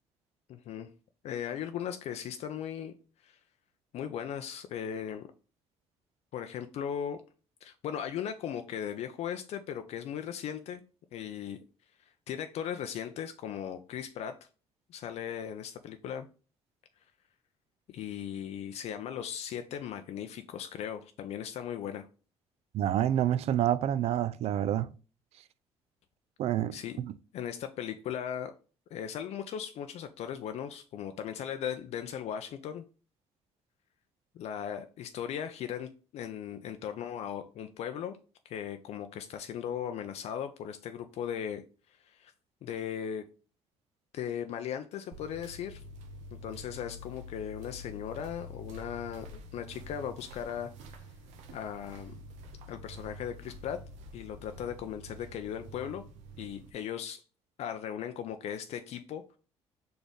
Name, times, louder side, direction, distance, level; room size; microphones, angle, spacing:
voice 1, 0.5-0.9 1.2-2.9 3.2-3.4 3.9-5.3 6.3-7.2 7.6-10.8 11.1-11.6 12.3-14.4 14.9-16.3 17.9-22.1 26.7-27.0 27.3-28.5 28.9-32.8 34.4-38.2 38.5-41.6 42.0-42.3 42.6-43.2 44.1-45.8 46.4-51.0 51.5-52.1 52.7-53.8 54.1-56.0 56.4-57.2 57.6-59.4, left 9 dB, 65° left, 0.4 m, -38 dB
voice 2, 22.7-24.9 26.4-27.1, right 11 dB, 60° right, 0.4 m, -28 dB
sound 1, 45.1-56.7, left 1 dB, 80° right, 0.7 m, -47 dB
4.1 x 3.3 x 3.6 m
supercardioid pair, 80°, 12 cm